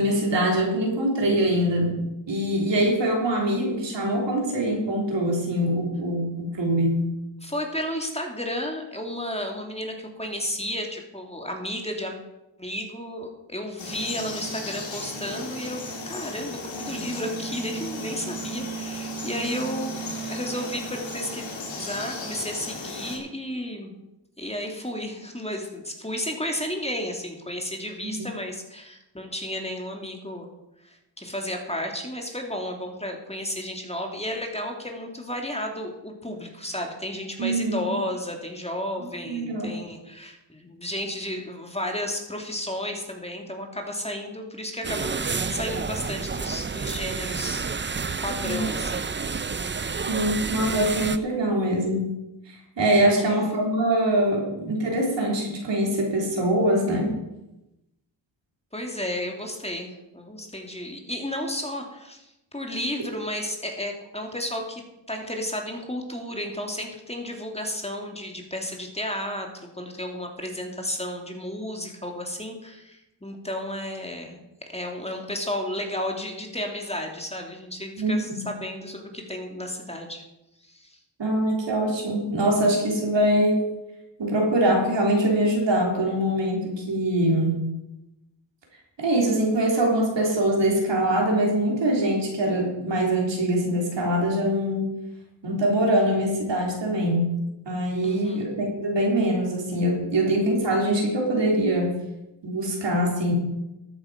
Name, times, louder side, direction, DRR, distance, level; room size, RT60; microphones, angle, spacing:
voice 1, 0.0-2.0 2.3-7.1 28.0-28.1 37.4-38.0 39.3-39.8 48.4-48.6 50.1-52.1 52.5-57.2 78.0-78.4 81.2-83.6 84.2-87.7 89.0-94.9 95.4-97.3 97.7-101.9 102.4-103.3, right 1 dB, 75° right, -1 dB, 3.9 m, -23 dB
voice 2, 7.4-12.2 12.6-19.9 20.3-21.5 21.8-24.0 24.4-30.5 30.8-47.7 48.2-49.1 53.1-53.5 58.7-74.4 74.7-80.2 80.6-81.0 98.0-98.5, left 1 dB, 15° left, 2 dB, 2.5 m, -33 dB
Frog, 13.8-23.2, equal, 85° left, 2.6 m, -34 dB
sound 1, 44.8-51.2, right 5 dB, 25° right, 0.6 m, -30 dB
13.5 x 9.0 x 5.2 m, 0.93 s
cardioid pair, 55°, 44 cm